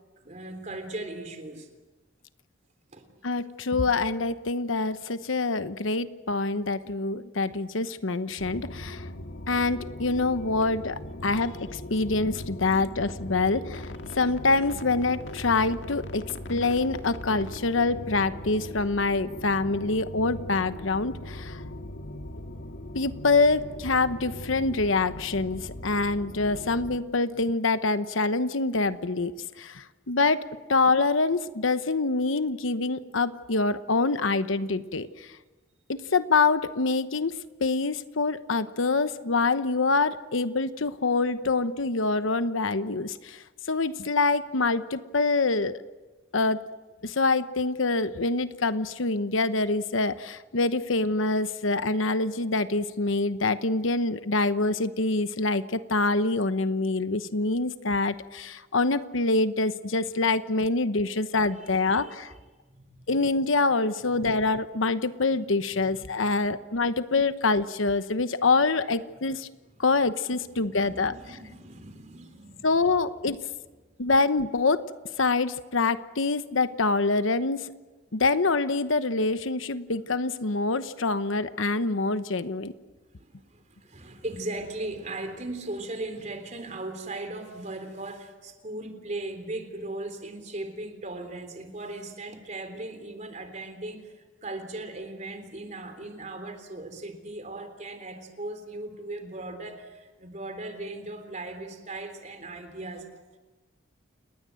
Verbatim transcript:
uh, culture issues. Uh, true, and I think that's such a great point that you that you just mentioned. And you know what? I have experienced that as well. Sometimes when I try to explain a cultural practice from my family or background, people have different reactions, and uh, some people think that I'm challenging their beliefs. But tolerance doesn't mean giving up your own identity. It's about making space for others while you are able to hold on to your own values. So it's like multiple. Uh, so I think uh, when it comes to India, there is a very famous uh, analogy that is made that Indian diversity is like a thali on a meal, which means that on a plate, there's just like many dishes are there. In India also there are multiple dishes, uh, multiple cultures which all exist coexist together. So it's when both sides practice the tolerance, then only the relationship becomes more stronger and more genuine. Exactly. I think social interaction outside of work or school play big roles in shaping tolerance. If, for instance, traveling, even attending culture events in our, in our so- city or can expose you to a broader broader range of lifestyles and ideas.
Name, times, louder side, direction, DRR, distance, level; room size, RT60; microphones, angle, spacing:
voice 1, 0.2-1.7 2.9-3.1 61.5-62.4 62.7-63.1 64.1-64.3 65.7-66.4 69.3-69.4 69.7-69.8 70.4-73.0 83.1-103.1, right 2 dB, 35° right, 7 dB, 3.6 m, -38 dB
voice 2, 3.2-9.1 9.5-13.9 14.1-16.2 16.5-21.6 22.9-35.3 35.9-45.8 46.3-46.6 47.0-62.3 63.1-69.5 69.8-71.2 72.6-73.4 74.0-74.8 75.2-77.7 78.1-82.7, left 3 dB, 80° left, 12 dB, 1.0 m, -25 dB
sound 1, 8.4-27.0, left 1 dB, 60° left, 1.9 m, -39 dB
29.0 x 20.0 x 7.7 m, 1.2 s
head